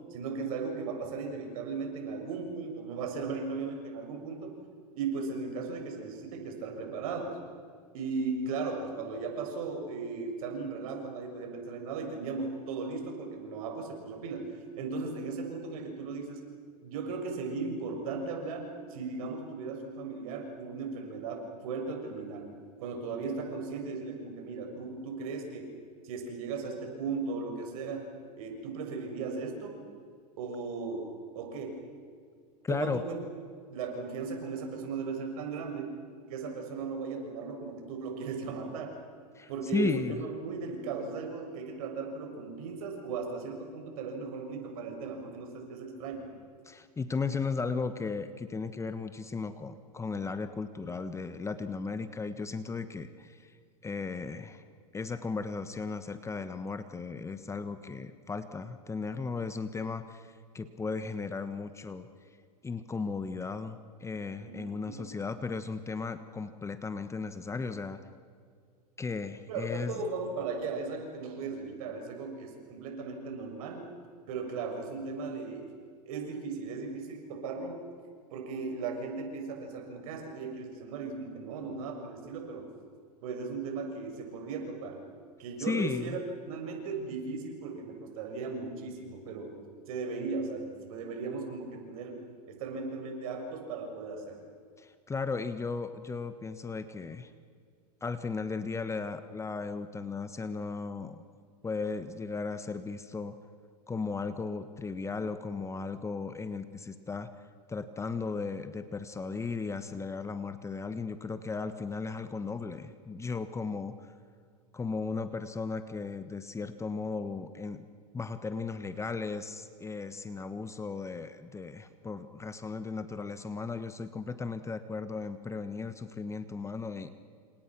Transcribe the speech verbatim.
sino que es algo que va a pasar inevitablemente en algún punto, no va a ser ahorita obviamente en algún punto, y pues en el caso de que se necesite hay que estar preparados. Y claro, pues cuando ya pasó, eh, se armó un relajo, nadie podía pensar en nada y teníamos todo listo porque no, ah, pues se puso pila. Entonces, en ese punto en el que tú lo dices, yo creo que sería importante hablar si, digamos, tuvieras un familiar con una enfermedad fuerte o terminal, cuando todavía está consciente, decirle como que mira, tú, tú crees que si es que llegas a este punto o lo que sea, eh, ¿tú preferirías esto o, o qué? Claro. La confianza con esa persona debe ser tan grande que esa persona no vaya a tomarlo como que tú lo quieres ya matar. Porque sí. Es muy delicado, es algo que hay que tratar pero con pinzas o hasta cierto punto tal vez mejor bonito para el tema, porque no sé si es extraño. Y tú mencionas algo que, que tiene que ver muchísimo con, con el área cultural de Latinoamérica, y yo siento de que eh, esa conversación acerca de la muerte es algo que falta tenerlo, es un tema que puede generar mucho incomodidad eh, en una sociedad, pero es un tema completamente necesario, o sea, que claro, es... Todos vamos para allá, es algo que no puedes evitar, es algo que es completamente normal, pero claro, es un tema de... es difícil, es difícil toparlo, porque la gente empieza a pensar como que, ah, es que quieres que se muera, y es como que no, no, nada por el estilo, pero pues es un tema que se podría topar, que yo sí. Lo hiciera personalmente difícil porque me costaría muchísimo, pero se debería, o sea, deberíamos como que tener, estar mentalmente aptos para poder hacerlo. Claro, y yo, yo pienso de que al final del día la, la eutanasia no puede llegar a ser visto como algo trivial o como algo en el que se está tratando de, de persuadir y acelerar la muerte de alguien. Yo creo que al final es algo noble. Yo como, como una persona que de cierto modo, en, bajo términos legales, eh, sin abuso de, de, por razones de naturaleza humana, yo estoy completamente de acuerdo en prevenir el sufrimiento humano y,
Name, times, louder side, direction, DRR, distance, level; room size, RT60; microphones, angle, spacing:
voice 1, 0.1-4.5 5.0-7.4 7.9-14.4 14.7-16.4 16.8-22.5 22.8-25.7 26.0-28.1 28.4-29.8 30.4-31.1 31.4-31.8 32.7-33.2 33.7-36.0 36.3-39.0 39.5-46.3 64.4-65.1 69.5-73.9 74.3-75.7 76.1-77.9 78.3-82.7 83.2-85.0 85.4-86.2 86.5-89.5 89.9-92.2 92.5-94.4, right 4 dB, 60° right, 3 dB, 6.9 m, -37 dB
voice 2, 32.6-33.0 39.3-40.2 46.6-53.5 53.8-54.6 54.9-62.1 62.6-68.0 69.0-69.9 85.6-86.2 94.8-97.3 98.0-101.2 101.6-103.3 103.9-107.3 107.7-114.1 114.7-117.8 118.1-127.1, left 4 dB, 15° left, 11 dB, 1.4 m, -36 dB
29.5 x 27.0 x 6.2 m, 2.1 s
hypercardioid pair, 105°, 21 cm